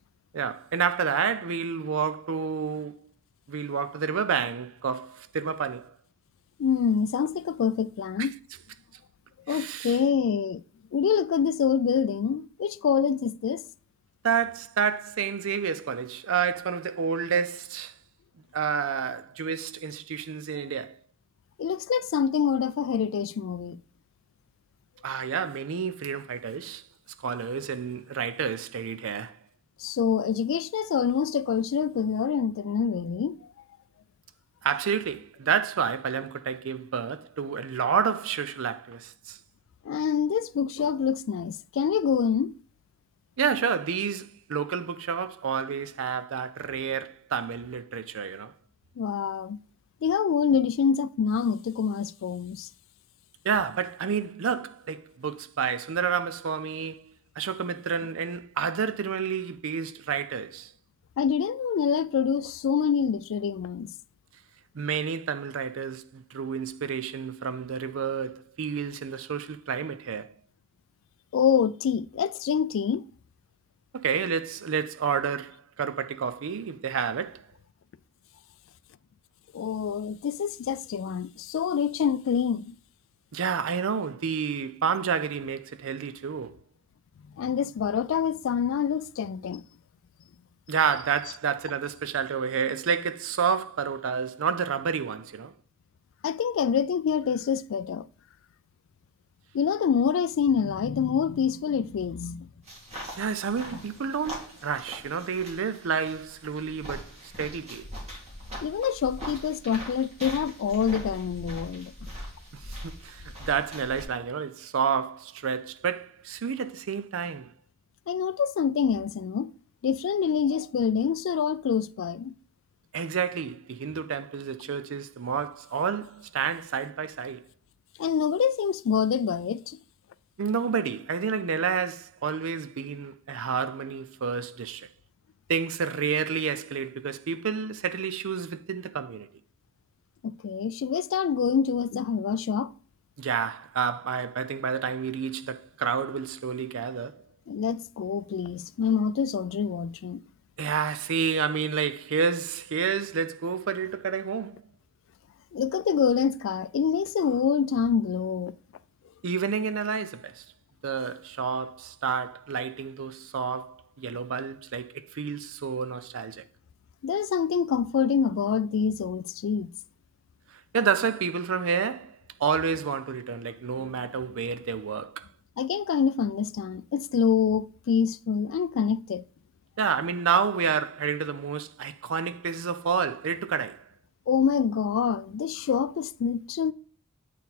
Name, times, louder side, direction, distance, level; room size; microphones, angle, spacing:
voice 1, 0.3-3.1 3.5-5.9 8.2-8.3 9.5-10.0 14.2-17.9 18.5-21.0 25.0-26.8 27.2-29.4 34.6-39.4 43.4-48.5 53.4-60.7 64.7-70.3 73.9-77.5 83.3-86.6 90.7-95.5 103.2-107.1 107.4-107.9 112.5-117.5 122.9-127.4 130.4-134.9 135.5-139.3 143.2-147.2 150.6-154.7 159.2-160.4 160.8-166.5 170.7-175.3 179.8-183.8, right 6 dB, 65° right, 0.5 m, -29 dB
voice 2, 6.6-8.3 9.5-10.6 10.9-13.6 21.6-23.8 29.8-33.4 39.9-42.5 49.0-49.6 50.0-52.7 61.2-63.9 71.3-73.0 79.5-82.7 87.4-89.6 96.2-98.1 99.5-102.5 103.7-103.8 108.6-111.9 118.1-119.5 119.8-122.3 128.0-129.8 140.2-142.7 147.5-150.2 155.5-158.5 167.0-169.7 175.6-179.2 184.3-186.7, left 7 dB, 60° left, 0.3 m, -26 dB
sound 1, 102.6-114.0, equal, 30° right, 2.4 m, -42 dB
8.2 x 4.3 x 4.0 m
head